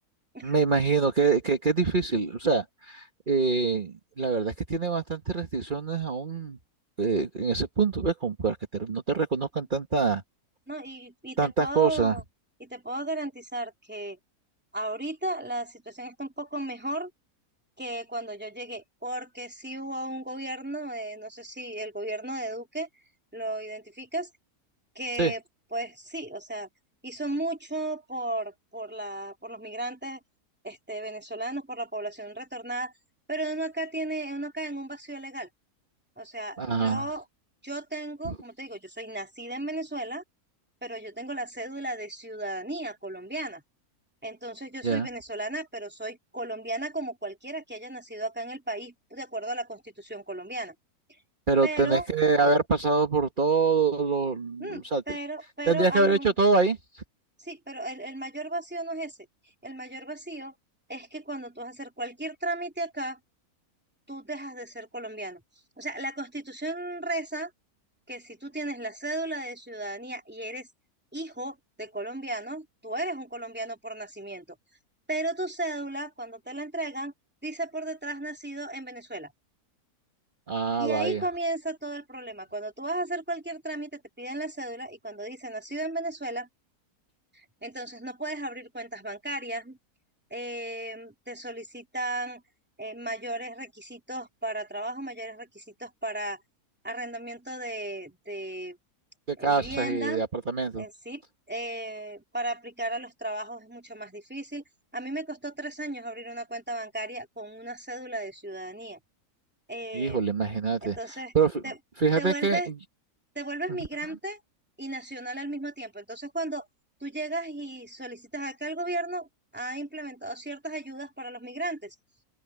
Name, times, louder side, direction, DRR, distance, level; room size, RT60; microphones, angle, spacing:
voice 1, 0.4-6.6 7.0-10.2 11.4-12.1 25.2-25.3 36.6-37.0 38.2-38.3 44.8-45.1 51.5-55.0 55.7-57.0 80.5-81.2 99.3-100.8 109.9-111.6 112.0-112.7 113.7-113.8, right 4 dB, 35° right, 1.7 m, -25 dB
voice 2, 10.7-12.2 12.6-14.2 14.7-17.1 17.8-22.9 23.3-24.3 24.9-25.4 25.7-26.7 27.0-30.2 30.6-32.9 33.3-35.5 36.2-37.2 37.6-40.2 40.8-43.6 44.2-50.7 51.6-52.1 54.6-56.3 57.4-59.2 59.6-60.5 60.9-63.2 64.1-65.4 65.8-67.5 68.1-70.7 71.1-74.6 75.1-77.1 77.4-79.3 80.8-86.5 87.3-89.8 90.3-92.4 92.8-96.4 96.8-98.8 99.4-100.2 100.8-101.2 101.5-104.6 104.9-109.0 109.7-110.2 110.8-111.3 111.6-111.8 112.2-112.7 113.3-114.4 114.8-116.7 117.0-119.3 119.5-121.9, right 1 dB, 5° right, 2.9 m, -35 dB
open air
omnidirectional pair, 1.6 m